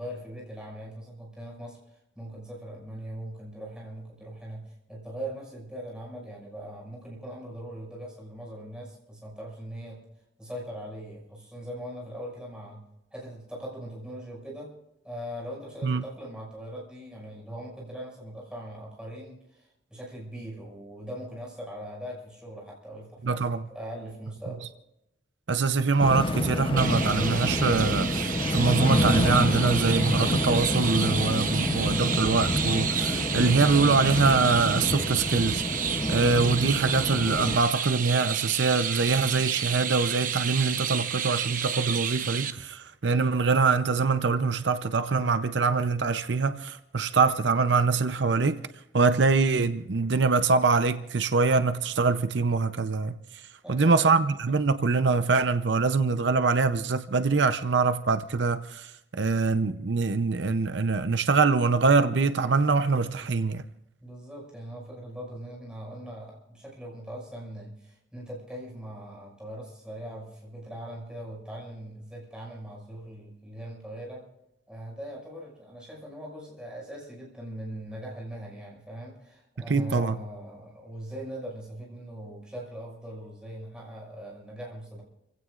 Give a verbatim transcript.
غير في بيئة العمل. يعني مثلا كنت هنا في مصر ممكن تسافر ألمانيا، ممكن تروح هنا، ممكن تروح هنا. التغير نفس بيئة العمل يعني بقى ممكن يكون أمر ضروري، وده بيحصل لمعظم الناس بس ما تعرفش إن هي تسيطر عليه، خصوصا زي ما قلنا في الأول كده مع حتة التقدم التكنولوجي وكده. آه لو أنت مش قادر مم. تتأقلم مع التغيرات دي، يعني اللي هو ممكن تلاقي نفسك متأخر عن الآخرين بشكل كبير، وده ممكن يأثر على أدائك في الشغل حتى، أو يفتح لا فرص طبعا. أقل في المستقبل. أساسي في مهارات كتير إحنا ما اتعلمناهاش في في المنظومة التعليمية عندنا، زي مهارات التواصل و- وإدارة الوقت، واللي هي بيقولوا عليها السوفت سكيلز. ودي حاجات ال- أنا بعتقد إن هي أساسية، زيها زي الشهادة وزي التعليم اللي أنت تلقيته عشان تاخد الوظيفة دي. لأن من غيرها أنت زي ما أنت قلت مش هتعرف تتأقلم مع بيئة العمل اللي أنت عايش فيها، مش هتعرف تتعامل مع الناس اللي حواليك، وهتلاقي الدنيا بقت صعبة عليك شوية إنك تشتغل في تيم وهكذا يعني. ودي مصاعب بتقابلنا كلنا فعلا، فلازم نتغلب عليها بالذات بدري عشان نعرف بعد كده آه، ن- ن- ن- نشتغل ونغير بيئة عملنا واحنا مرتاحين يعني. بالظبط. يعني هو فكرة برضه إن إحنا قلنا بشكل متوسع إن إن أنت تكيف مع التغيرات السريعة في بيئة العالم كده، وتتعلم إزاي تتعامل مع الظروف اللي هي المتغيرة. آه، ده يعتبر أنا شايف إن هو جزء أساسي جدا من نجاح المهني، يعني فاهم. أكيد طبعا. آه وإزاي نقدر نستفيد منه بشكل أفضل، وإزاي نحقق آه، نجاح المستقبل.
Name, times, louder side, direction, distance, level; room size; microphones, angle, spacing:
voice 1, 0.0-10.1 10.4-14.7 15.0-24.7 53.6-54.1 64.0-74.3 74.7-85.0, right 1 dB, 5° right, 6.1 m, -41 dB
voice 2, 23.2-23.6 25.5-48.6 48.9-63.6 79.7-80.2, right 4 dB, 75° right, 0.7 m, -24 dB
sound 1, 26.0-37.6, left 1 dB, 30° left, 0.8 m, -28 dB
Chirp tweet, 26.8-42.5, right 8 dB, 45° right, 0.9 m, -31 dB
29.0 x 16.5 x 2.5 m
head